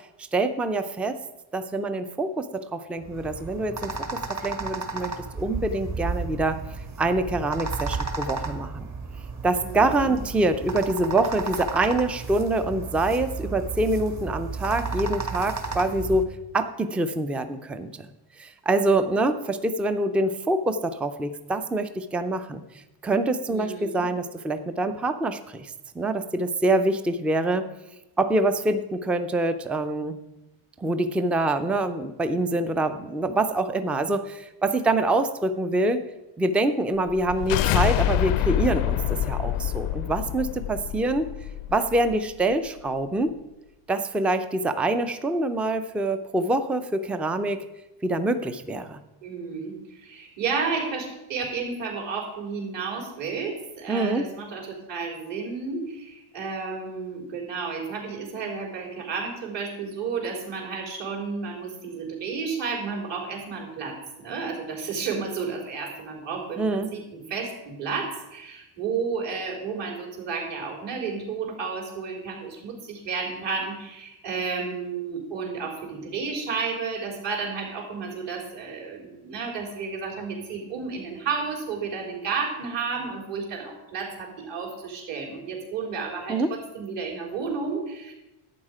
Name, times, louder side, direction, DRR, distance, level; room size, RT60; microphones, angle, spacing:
voice 1, 0.3-1.2 1.5-6.6 7.0-8.9 9.4-16.3 16.5-18.1 18.4-22.6 23.0-27.7 28.2-30.2 30.8-36.0 36.4-39.0 39.3-41.3 41.7-43.3 43.9-47.6 48.0-49.0 53.9-54.2 66.6-66.9 86.3-86.5, right 2 dB, 5° right, 10 dB, 0.4 m, -25 dB
sound 1, 3.0-16.2, right 4 dB, 35° right, 1.4 m, -33 dB
voice 2, 9.6-10.2 23.5-24.1 49.2-88.1, right 5 dB, 60° right, -1 dB, 3.9 m, -32 dB
Slow Motion Gun Shot, 37.1-42.2, left 12 dB, 80° left, 0.6 m, -26 dB
11.5 x 8.7 x 5.0 m, 0.98 s
cardioid pair, 130°, 49 cm